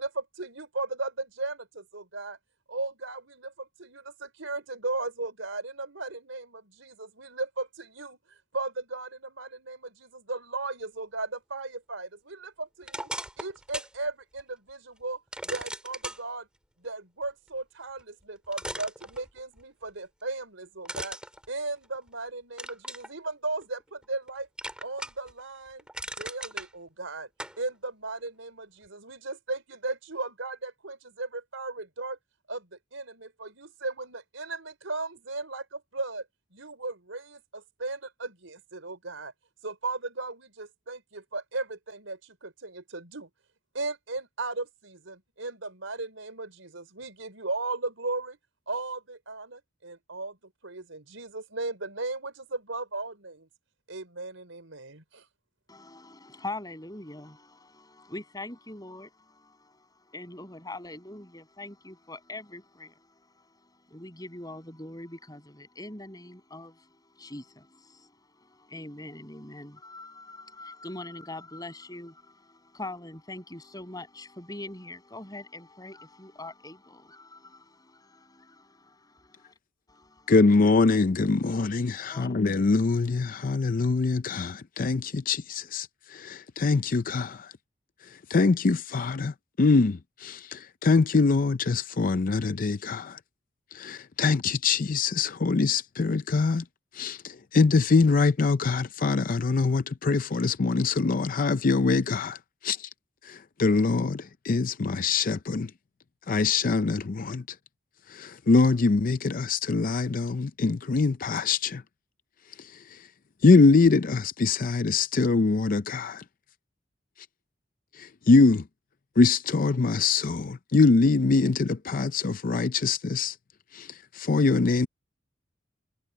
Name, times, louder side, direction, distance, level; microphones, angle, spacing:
voice 1, 0.0-2.4 2.7-8.2 8.5-13.1 13.4-16.5 16.8-21.2 21.5-24.5 24.8-25.9 26.2-27.3 27.6-32.2 32.5-36.2 36.5-39.3 39.6-43.3 43.7-48.4 48.7-53.5 53.9-55.3, right 3 dB, 80° right, 4.7 m, -36 dB
sound 1, 12.8-14.0 14.4-14.5 15.3-16.2 18.0-18.1 18.5-19.6 20.9-22.1 22.6-23.1 23.6-24.3 24.6-25.3 25.7-26.7 27.4-27.6, right 1 dB, 5° right, 2.8 m, -37 dB
voice 2, 55.7-63.5 63.9-68.1 68.4-79.5 79.9-80.3 82.0-82.5, left 2 dB, 20° left, 7.9 m, -43 dB
voice 3, 80.3-87.5 88.3-93.2 93.7-96.6 96.9-102.4 102.6-102.9 103.2-105.7 106.3-107.4 108.1-111.8 112.6-113.0 113.4-116.2 118.0-118.6 119.2-123.3 123.7-124.9, left 4 dB, 45° left, 0.5 m, -23 dB
head